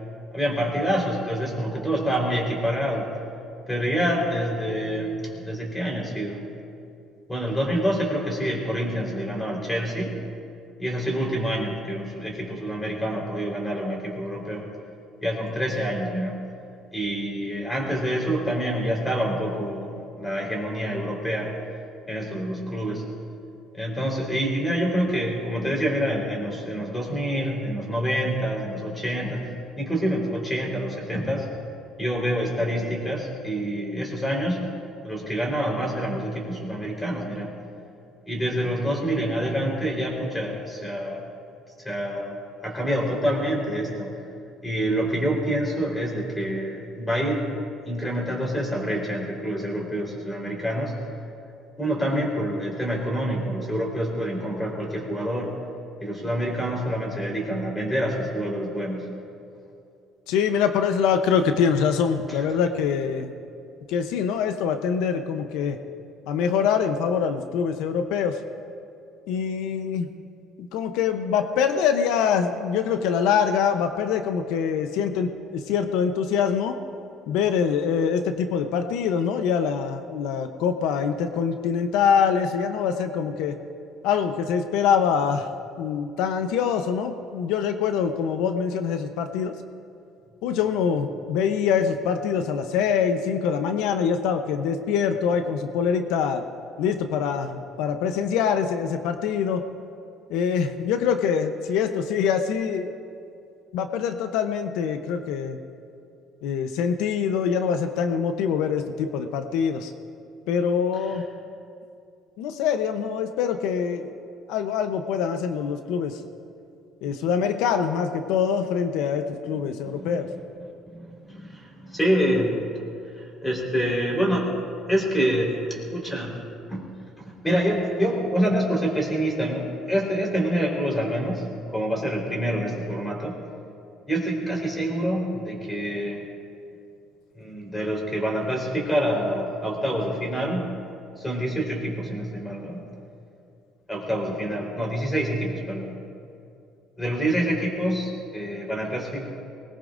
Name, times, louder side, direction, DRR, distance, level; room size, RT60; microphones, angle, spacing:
voice 1, 0.3-3.1 3.7-6.4 7.3-10.2 10.8-14.6 15.2-16.3 16.9-21.5 22.1-23.0 23.7-29.4 29.8-31.5 32.0-34.7 35.0-37.5 38.3-41.2 41.8-42.3 42.6-44.1 44.6-47.5 47.9-50.9 51.8-55.6 56.0-59.1 62.3-62.5 111.0-111.2 119.8-120.2 120.9-122.6 123.1-124.5 124.9-126.4 126.7-126.8 127.2-131.5 131.7-133.3 134.1-136.2 137.4-140.7 141.1-142.8 143.9-145.9 147.0-149.3, equal, 10° left, -1 dB, 4.1 m, -27 dB
voice 2, 60.3-63.3 63.9-65.8 66.3-68.4 69.3-70.1 70.6-76.8 77.3-83.5 84.0-85.5 85.8-89.5 90.4-96.4 96.8-99.6 100.3-102.9 103.7-105.6 106.4-109.9 110.5-111.2 112.4-114.1 114.5-116.2 117.0-120.3, left 7 dB, 90° left, 7 dB, 0.8 m, -24 dB
23.0 x 20.5 x 2.6 m, 2.5 s
cardioid pair, 135°, 0 cm